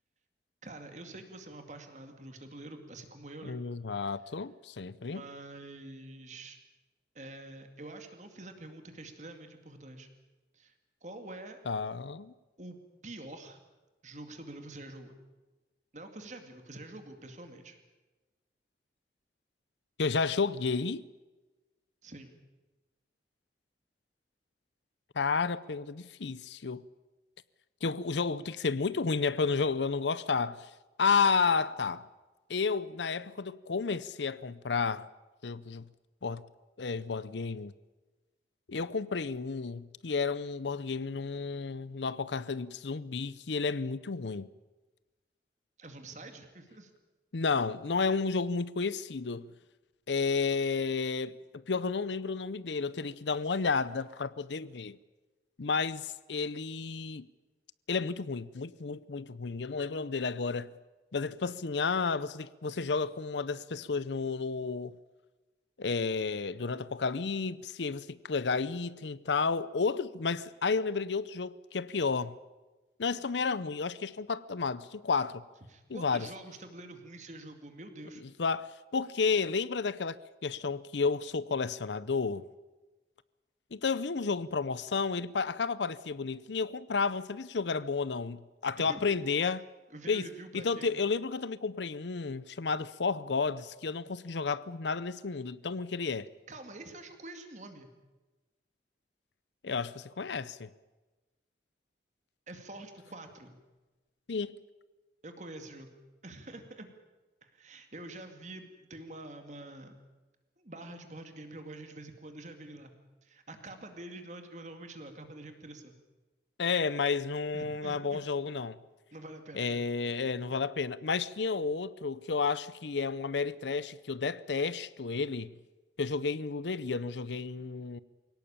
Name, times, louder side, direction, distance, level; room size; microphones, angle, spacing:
voice 1, 0.6-3.6 5.0-6.6 7.1-10.1 10.5-10.7 11.0-11.6 12.6-13.6 14.0-15.2 15.9-17.8 22.0-22.3 45.8-46.9 75.7-78.2 88.8-89.0 89.9-91.0 96.5-97.9 102.5-103.6 105.2-105.9 106.2-106.9 107.4-110.0 110.6-112.9 113.2-115.9 117.5-118.2 119.1-119.8, right 2 dB, 40° right, 2.3 m, -46 dB
voice 2, 3.4-5.2 11.7-12.3 20.0-21.0 25.1-26.8 27.8-30.7 31.0-32.1 32.5-35.1 35.4-35.9 36.2-36.4 36.8-37.7 38.7-44.5 47.3-49.5 50.1-51.4 51.7-55.0 55.6-57.3 57.9-60.7 61.1-64.9 65.8-72.4 73.0-75.4 75.9-76.3 78.4-82.4 83.7-89.7 90.1-90.3 90.5-96.3 99.6-100.7 104.3-104.6 116.6-118.8 119.5-125.5 126.0-128.0, left 4 dB, 80° left, 0.7 m, -31 dB
22.5 x 18.0 x 8.8 m
head